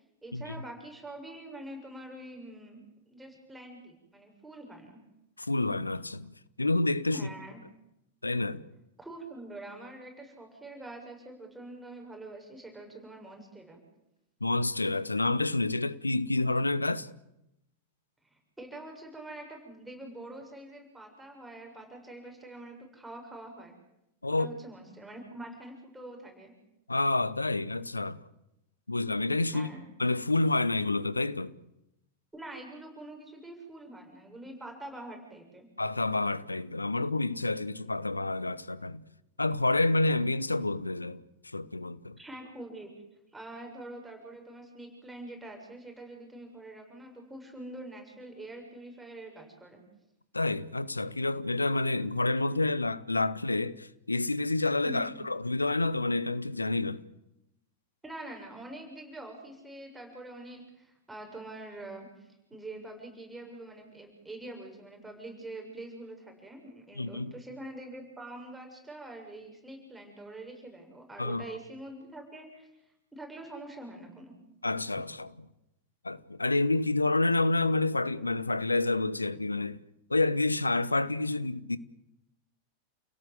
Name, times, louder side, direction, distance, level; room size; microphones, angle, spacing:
voice 1, 0.2-5.0 7.1-7.6 9.0-13.8 18.3-23.8 24.3-26.5 29.5-29.9 32.3-35.7 42.2-42.9 43.3-49.8 54.8-55.1 58.0-72.7 73.1-74.3, right 1 dB, 5° right, 7.6 m, -45 dB
voice 2, 5.4-7.2 8.2-8.6 14.4-17.1 24.2-24.5 26.9-28.2 28.9-29.7 30.0-31.5 35.8-39.0 39.4-42.2 50.3-57.0 66.9-67.3 71.2-71.6 74.6-75.3 76.0-79.8 80.1-81.8, left 2 dB, 80° left, 1.0 m, -29 dB
29.5 x 17.0 x 7.9 m
figure-of-eight pair, 90°, 0 cm